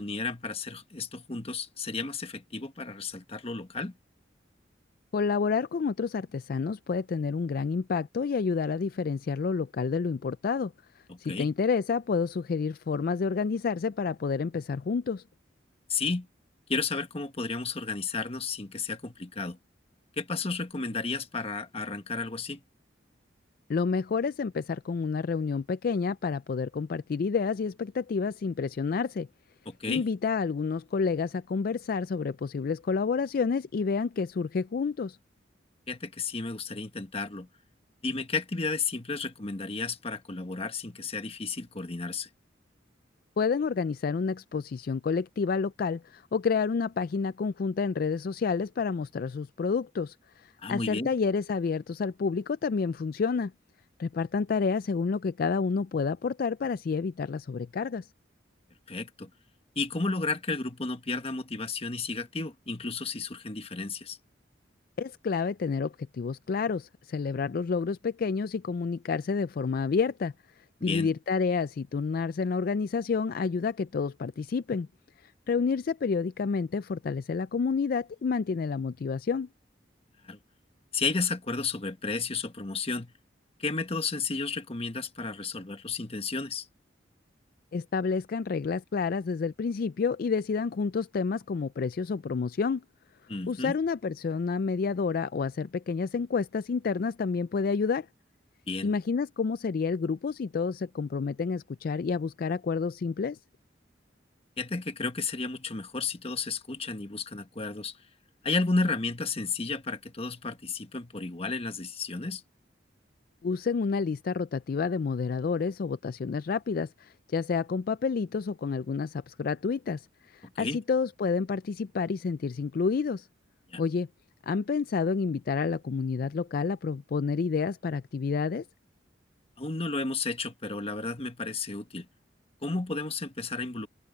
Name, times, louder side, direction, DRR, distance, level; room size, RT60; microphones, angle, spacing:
voice 1, 0.0-3.9 11.1-11.5 15.9-16.3 16.7-19.6 20.2-22.6 29.6-30.0 35.9-37.5 38.0-42.3 50.6-51.1 58.9-59.3 59.7-64.2 70.8-71.1 80.2-80.4 80.9-83.1 83.6-86.7 93.3-93.8 98.7-99.0 104.6-108.0 108.4-112.4 120.4-120.8 123.7-123.8 129.6-132.1 132.6-133.9, left 4 dB, 35° left, 1.4 m, -32 dB
voice 2, 5.1-10.7 11.2-15.2 23.7-29.3 29.9-35.2 43.4-53.5 54.0-58.1 65.0-74.9 75.2-79.5 87.7-92.8 93.5-98.1 98.8-103.4 113.4-123.3 123.8-124.1 124.4-128.6, left 5 dB, 50° left, 0.4 m, -29 dB
open air
head